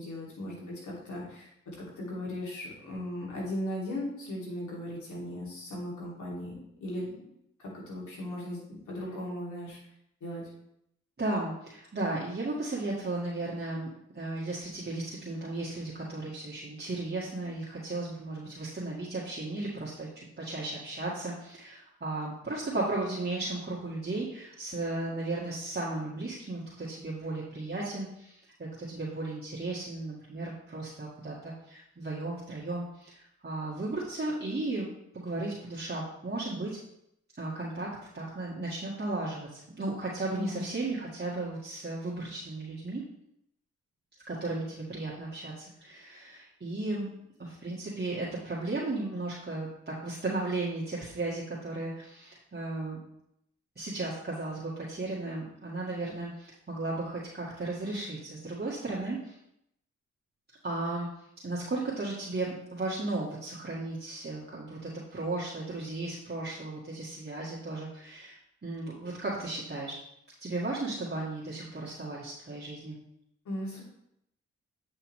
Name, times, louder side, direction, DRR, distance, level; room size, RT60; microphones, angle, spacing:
voice 1, 0.0-6.5 6.8-7.2 7.6-9.8 10.2-10.4 40.3-40.7 73.4-73.8, left 1 dB, 80° left, -4 dB, 2.7 m, -37 dB
voice 2, 11.2-34.9 35.1-36.8 37.4-43.0 44.3-47.1 47.4-53.0 53.8-59.4 60.6-61.1 61.4-70.0 70.4-73.0, right 2 dB, 35° right, -6 dB, 1.8 m, -35 dB
8.6 x 5.5 x 3.2 m, 0.77 s
cardioid pair, 55°, 29 cm